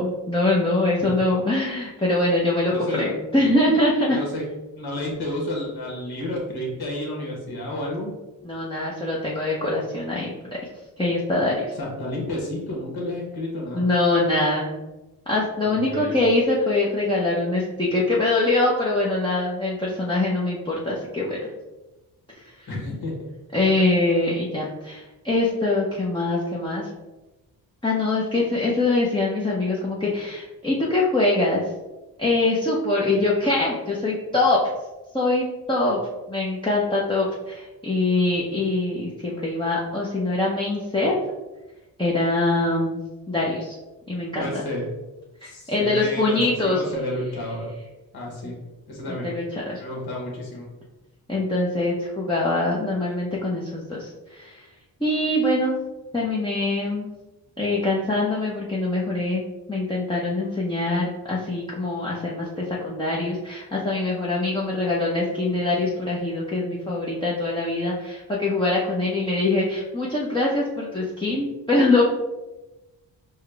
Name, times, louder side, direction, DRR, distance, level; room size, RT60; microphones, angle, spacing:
voice 1, 0.0-4.2 8.4-10.3 11.0-11.6 13.7-14.7 15.3-21.4 23.5-26.9 27.8-31.6 32.2-34.6 35.1-35.4 35.7-36.0 36.3-41.1 42.0-43.0 43.3-43.8 44.1-44.5 45.4-46.8 49.1-49.8 51.3-54.6 55.0-55.8 56.1-57.1 57.6-59.4 59.7-72.0, left 2 dB, 10° left, -6 dB, 0.8 m, -23 dB
voice 2, 2.6-3.1 4.0-4.4 4.8-8.1 11.7-13.9 15.6-16.3 22.7-23.1 44.4-44.9 45.4-47.7 48.1-48.6 48.9-49.3 49.8-50.7, left 1 dB, 55° left, -2 dB, 1.5 m, -31 dB
4.6 x 2.3 x 3.4 m, 1.1 s
supercardioid pair, 45°, 45 cm